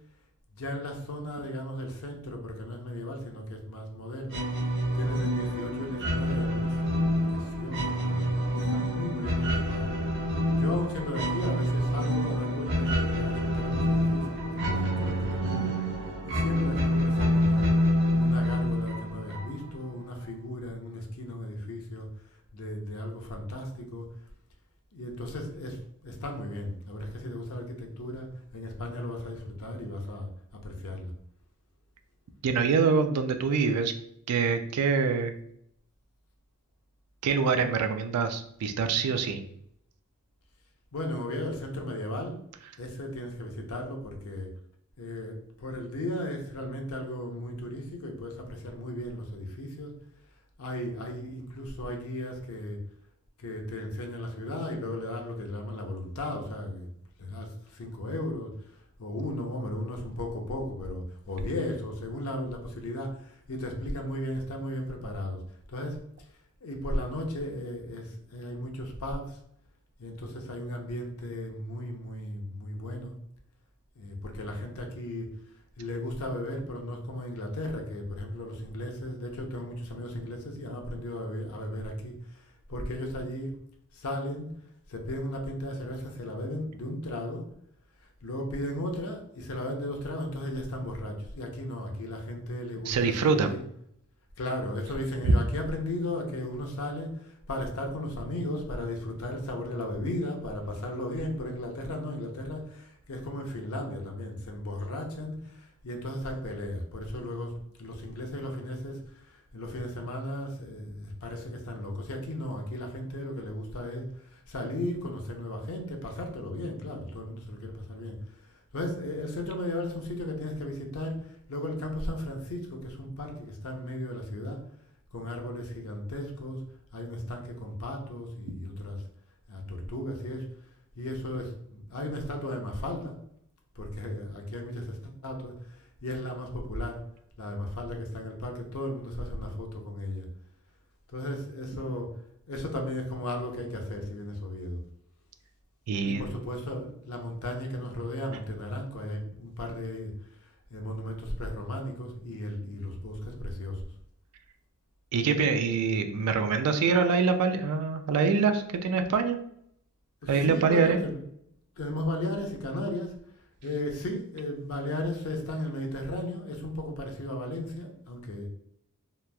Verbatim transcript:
Ya en la zona, digamos, del centro, porque no es medieval, sino que es más moderno, tienes el dieciocho y el diecinueve. Yo, aún siendo de aquí, a veces salgo a dar vueltas y siempre es una gárgola que no habías visto, una figura en una esquina, un edificio de, de algo fantástico. Y entonces es, está muy bien. La verdad es que si te gusta la arquitectura, en España lo vas a disfrutar y vas a apreciarlo. Y en Oviedo, donde tú vives, ¿qué, qué, qué lugares me recomiendas visitar sí o sí? Bueno, Oviedo, el centro medieval, ese tienes que visitarlo porque eh, por el día es realmente algo muy turístico y puedes apreciar muy bien los edificios. Hay, hay incluso hay guías que que te enseñan la ciudad y luego le das lo que le llaman la voluntad, o sea, que le das cinco euros, o uno, hombre, uno es un poco poco, pero, o diez, o según la, la posibilidad, y te explican muy bien, están muy bien preparados. Entonces, y por la noche eh, es, eh, hay muchos pubs, y entonces hay un ambiente muy, muy, muy bueno, eh, porque la gente aquí le gusta beber, pero no es como en Inglaterra, que por ejemplo los ingleses, de hecho tengo muchos amigos ingleses y han aprendido a beber, a beber aquí, porque ellos allí salen, se piden una pinta de cerveza, se la beben de un trago, luego piden otra y se la beben de dos tragos, entonces ya están borrachos. Y aquí no, aquí la gente le gusta. Se disfrutan. Claro, eso dicen ellos. Aquí he aprendido a que uno sale para estar con los amigos, para disfrutar el sabor de la bebida, para pasarlo bien, pero en Inglaterra no, Inglaterra es como en Finlandia también, se emborrachan y entonces hay peleas. Por eso luego los ingleses y los fineses en los fines de semana eh, parece que están locos. Y aquí no, aquí la gente lo que le gusta es salir, conocer nueva gente, pasártelo bien, claro, todo el mundo se lo quiere pasar bien. Entonces, eh, el centro medieval es un sitio que tienes que visitar. Luego el Campo San Francisco, que es un parque que está en medio de la ciudad, con árboles gigantescos, hay un estanque con patos y otras uh, tortugas y eso. Y eso es, hay una estatua de Mafalda, porque aquí hay muchas estatuas, y es la más popular, la de Mafalda que está en el parque, todo el mundo se hace una foto con ella. Entonces eso, eso también es como algo que hay que hacer si vienes a Oviedo. Y, y por supuesto la montaña que nos rodea, Monte Naranco, hay un par de, de monumentos prerrománicos y, el, y los bosques preciosos. ¿Y, qué, y me recomiendas ir a, la isla, a, a las islas que tiene España? ¿Las sí, Islas Baleares? Tenemos Baleares y Canarias. Eh, sí, eh, Baleares está en el Mediterráneo, es un poco parecido a Valencia, aunque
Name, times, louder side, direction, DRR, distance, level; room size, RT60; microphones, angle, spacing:
voice 1, 0.6-4.4 4.9-7.0 7.3-9.9 10.5-15.7 16.3-17.8 18.1-22.1 22.5-24.1 24.9-30.3 30.6-31.1 40.9-42.4 42.8-44.5 45.0-49.9 50.6-52.8 53.4-56.9 57.2-58.5 59.0-65.4 65.7-66.0 66.6-69.4 70.0-73.1 74.0-75.3 75.8-83.5 83.9-84.5 84.9-87.5 88.2-93.6 94.4-107.5 107.8-118.2 118.7-124.6 125.1-126.6 126.9-129.0 129.5-130.5 130.9-133.1 133.8-137.0 137.4-140.3 141.1-142.1 142.5-144.8 146.0-150.1 150.7-153.8 160.2-161.2 161.8-163.2 163.6-168.5, left 1 dB, 70° left, 2 dB, 0.6 m, -35 dB
sound 1, 4.3-19.8, equal, 50° right, 0.7 m, -27 dB
voice 2, 32.4-33.9 34.3-35.3 37.2-39.4 92.9-93.5 145.9-146.3 155.1-159.4 160.3-161.0, right 5 dB, 85° right, 7 dB, 0.4 m, -25 dB
3.0 x 2.3 x 2.2 m, 0.70 s
head